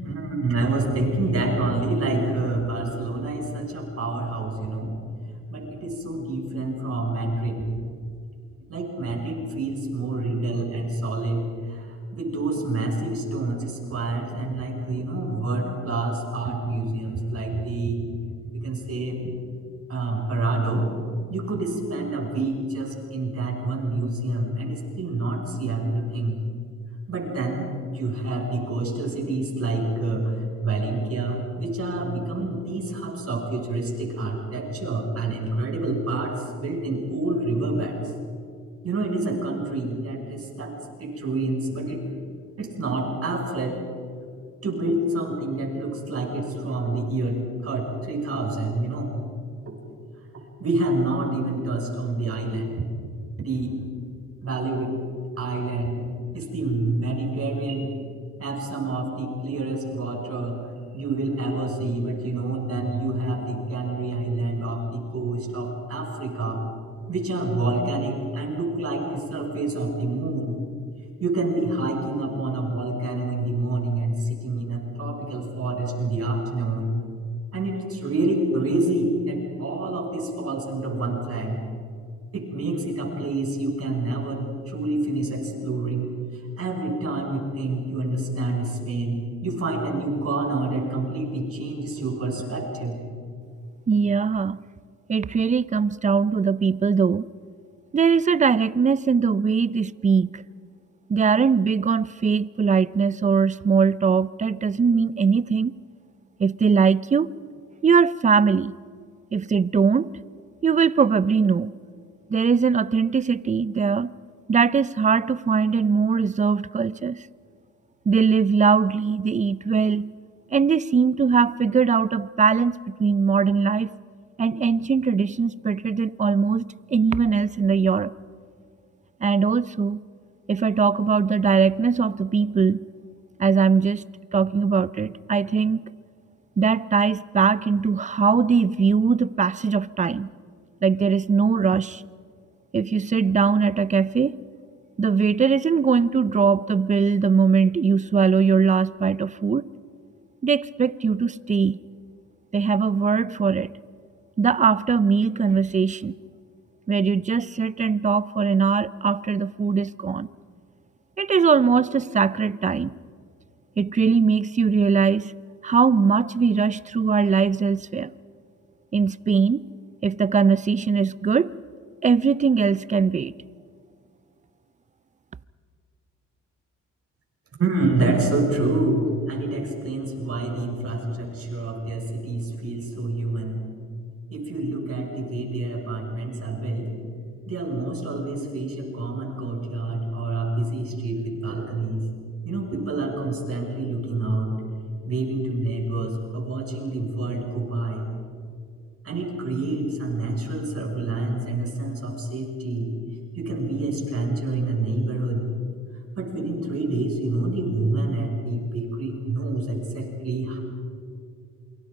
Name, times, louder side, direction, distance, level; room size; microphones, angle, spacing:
voice 1, 0.0-5.0 5.5-7.8 8.7-18.0 18.5-19.3 19.9-21.0 21.3-26.4 27.1-38.0 38.8-42.0 42.6-43.8 44.6-49.1 49.6-49.8 50.3-52.8 53.4-53.8 54.4-55.0 55.4-56.0 56.3-57.9 58.4-60.6 60.9-66.7 67.1-70.6 71.2-76.9 77.5-81.6 82.3-93.0 177.6-183.6 184.3-186.9 187.5-192.0 192.4-194.5 195.0-198.0 199.0-202.9 203.3-205.5 206.2-210.6, right 2 dB, 50° right, 6.6 m, -27 dB
voice 2, 93.9-94.6 95.1-97.3 97.9-100.4 101.1-105.7 106.4-107.3 107.8-108.7 109.3-110.1 110.6-111.7 112.3-114.1 114.5-117.2 118.1-120.1 120.5-123.9 124.4-128.1 129.2-130.0 130.5-132.8 133.4-134.0 134.3-135.8 136.6-140.3 140.8-142.0 142.7-144.3 145.0-149.6 150.4-151.8 152.5-153.7 154.4-156.1 156.9-160.3 161.2-162.9 163.8-165.3 165.6-168.1 168.9-169.6 170.0-171.5 172.0-173.3, right 5 dB, 25° right, 0.6 m, -21 dB
28.0 x 24.5 x 5.3 m
cardioid pair, 90°, 30 cm